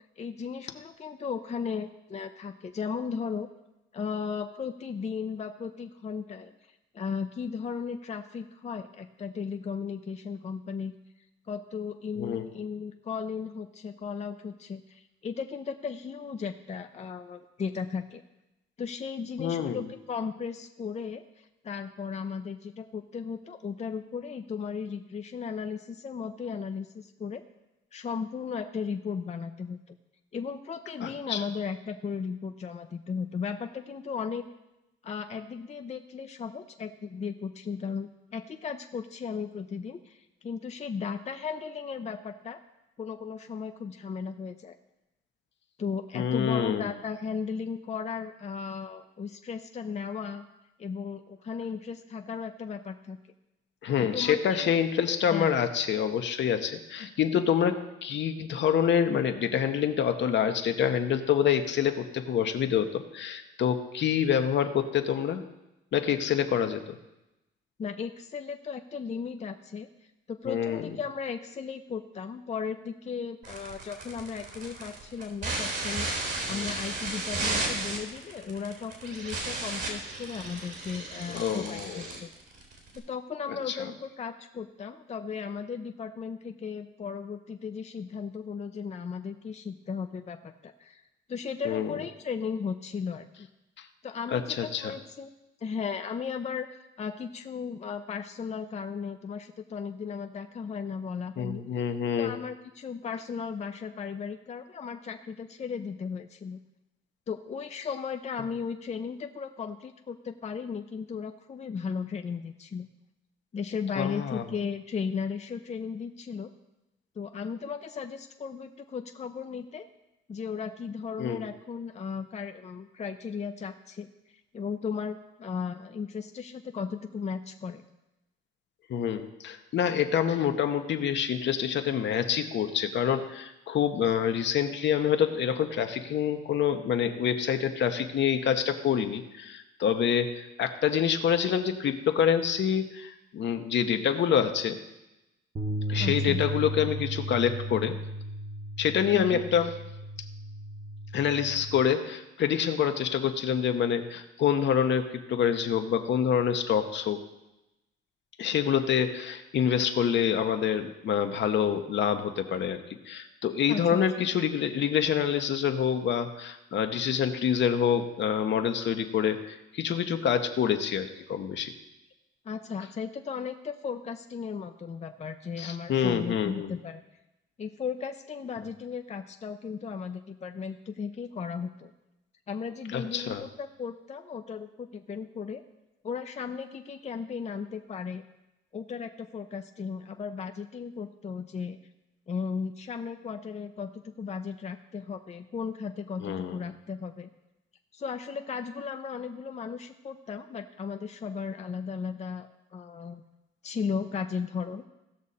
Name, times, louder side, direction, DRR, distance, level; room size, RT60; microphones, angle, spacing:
voice 1, 0.2-3.5 3.9-6.5 6.9-10.9 11.5-18.2 18.8-27.4 27.9-30.0 30.3-34.4 35.0-42.6 43.0-44.8 45.8-50.4 50.8-53.2 54.0-54.7 55.3-55.5 67.8-69.9 70.3-76.1 76.5-82.3 83.1-91.0 91.3-93.5 94.0-95.3 95.6-101.6 102.2-106.6 107.3-112.9 113.5-116.5 117.2-119.9 120.3-124.1 124.5-127.8 146.0-146.4 149.1-149.4 163.7-164.0 172.4-177.0 177.6-181.9 182.5-185.6 186.0-188.2 188.7-191.8 192.3-197.3 197.9-203.2 203.6-204.8, left 6 dB, 35° left, 5 dB, 0.6 m, -36 dB
voice 2, 19.4-19.9 31.0-31.4 46.1-46.9 53.8-65.4 65.9-67.0 70.5-70.8 76.5-76.7 81.3-82.0 83.7-83.9 91.6-92.0 93.8-93.9 94.3-94.9 101.4-102.3 114.0-114.5 121.2-121.4 128.9-144.8 145.9-148.0 148.8-149.7 151.1-157.2 158.4-162.8 163.1-171.7 175.6-176.7 182.9-183.4 196.2-196.6, left 8 dB, 65° left, 6 dB, 1.0 m, -27 dB
sound 1, 73.4-83.0, right 2 dB, 65° right, 3.7 m, -34 dB
sound 2, 145.6-151.8, equal, 40° right, 1.5 m, -35 dB
17.0 x 6.3 x 4.2 m, 0.93 s
cardioid pair, 90°, 20 cm